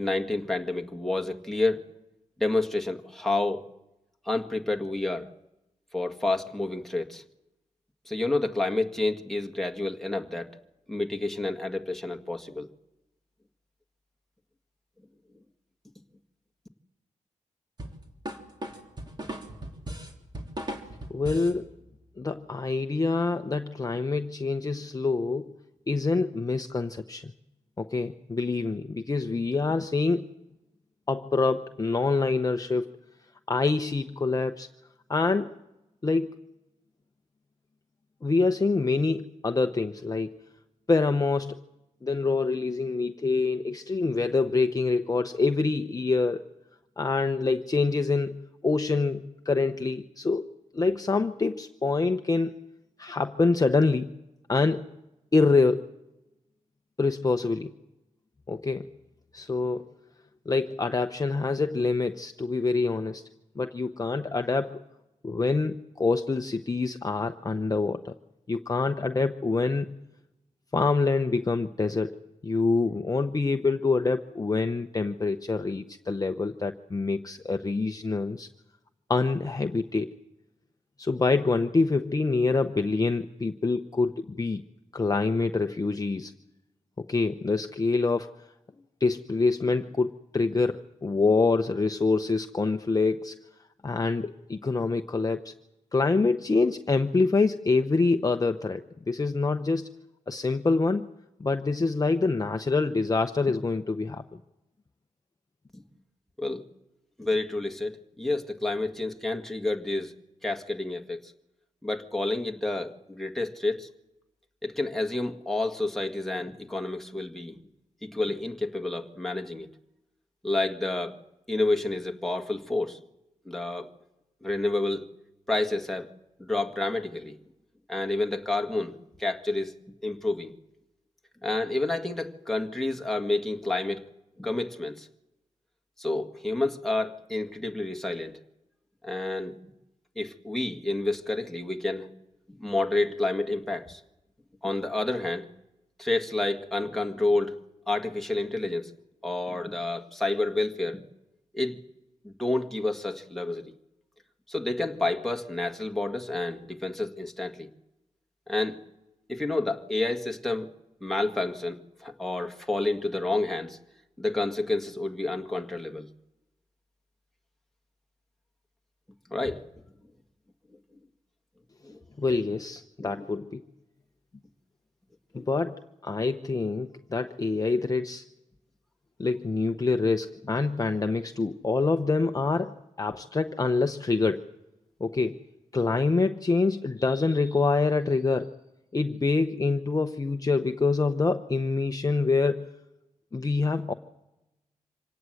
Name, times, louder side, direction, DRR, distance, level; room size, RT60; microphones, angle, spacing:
voice 1, 0.0-1.8 2.4-3.7 4.3-5.3 5.9-7.2 8.1-10.6 10.9-12.7 105.7-105.8 106.4-106.7 107.2-110.1 110.4-111.3 111.8-113.9 114.6-117.6 118.0-119.7 120.4-121.2 121.5-123.0 123.5-123.9 124.4-125.1 125.5-126.1 126.4-127.4 127.9-129.7 130.0-130.5 131.4-134.1 134.4-135.1 136.0-138.4 139.0-139.6 140.2-142.1 142.6-144.0 144.6-145.5 146.0-147.6 147.9-148.9 149.2-151.0 151.5-151.8 152.2-153.7 154.5-157.7 158.5-158.8 159.3-160.7 161.0-163.8 164.2-166.1 169.3-169.7 171.8-172.0 173.0-173.3 175.3-175.5, left 2 dB, ahead, 2 dB, 1.8 m, -29 dB
sound 1, 17.8-21.6, right 1 dB, 35° right, 3.2 m, -37 dB
voice 2, 21.1-21.7 22.2-25.5 25.9-27.3 27.8-30.3 31.1-32.9 33.5-34.7 35.1-35.5 36.0-36.4 38.2-40.4 40.9-41.6 42.0-46.5 47.0-50.4 50.7-52.6 53.0-54.1 54.5-54.9 55.3-55.9 57.0-57.7 58.5-58.9 59.3-59.9 60.5-63.2 63.6-64.8 65.2-68.1 68.5-69.9 70.7-78.5 79.1-80.1 81.0-84.6 84.9-86.3 87.0-88.3 89.0-93.4 93.8-95.5 95.9-99.9 100.3-101.1 101.4-104.2 172.2-173.6 175.3-178.2 179.2-184.4 185.0-185.4 185.7-188.6 188.9-192.8 193.3-193.9, left 3 dB, 30° left, 6 dB, 0.8 m, -26 dB
26.0 x 18.0 x 7.8 m, 0.95 s
wide cardioid pair, 105°, 13 cm